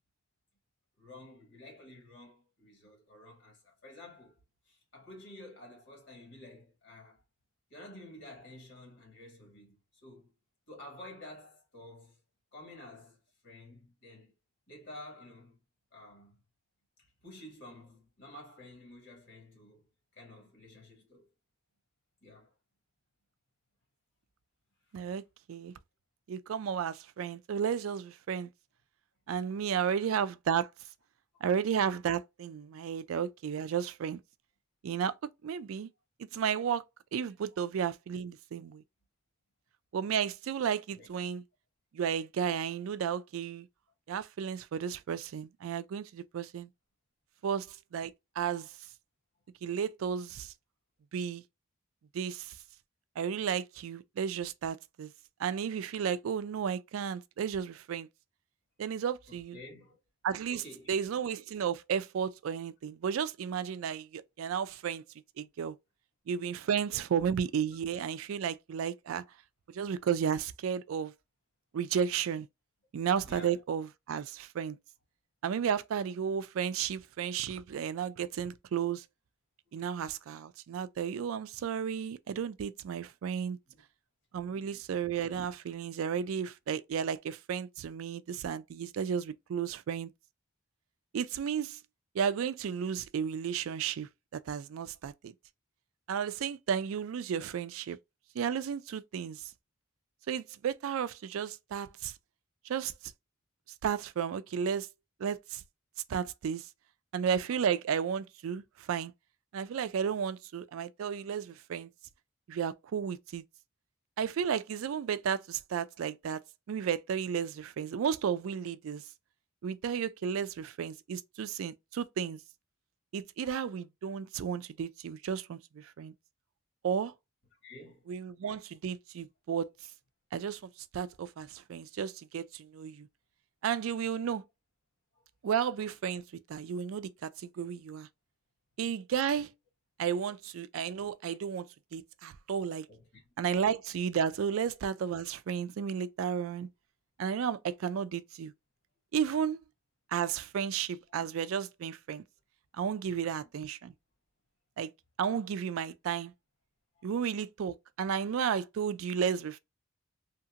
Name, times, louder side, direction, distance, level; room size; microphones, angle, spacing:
voice 1, 1.0-4.4 4.7-7.2 7.7-10.3 10.7-12.1 12.5-14.3 14.7-15.6 15.9-16.4 17.2-19.9 20.1-21.3 22.2-22.5 31.3-31.5 32.9-33.0 40.9-41.1 59.3-60.0 60.5-60.9 66.7-67.3 73.3-73.6 83.7-83.8 84.4-84.8 127.6-128.1 135.1-135.2 142.9-143.2 153.0-153.1 157.0-157.1, left 1 dB, 60° left, 1.8 m, -51 dB
voice 2, 26.3-28.5 29.3-30.7 31.4-34.2 34.8-35.1 35.4-35.9 36.3-36.8 37.1-38.8 39.9-41.4 41.9-43.7 44.1-46.7 47.4-47.7 47.9-48.7 49.6-50.5 51.1-51.4 52.1-52.5 53.2-55.1 55.4-58.1 58.8-59.6 60.2-60.6 60.9-65.0 65.4-65.8 66.3-69.2 69.7-71.1 71.7-72.5 72.9-74.8 75.4-79.0 79.7-83.6 84.3-90.1 91.1-91.8 92.2-94.1 94.5-95.3 96.1-98.0 98.4-99.4 100.3-102.1 102.7-102.9 103.8-104.9 105.2-105.6 106.1-106.6 107.1-108.6 108.9-109.1 109.5-111.9 112.5-113.4 114.2-116.4 116.7-119.0 119.6-122.4 123.1-126.1 126.8-127.1 128.1-129.7 130.3-130.6 130.9-133.1 133.6-134.4 135.4-136.2 136.5-137.3 137.6-138.1 138.8-139.5 140.0-141.7 141.9-142.9 143.4-146.7 147.2-148.5 149.1-149.6 150.1-152.2 152.8-153.9 154.8-154.9 155.2-156.3 157.0-159.6, right 7 dB, 80° right, 0.3 m, -33 dB
2.8 x 2.8 x 2.4 m
head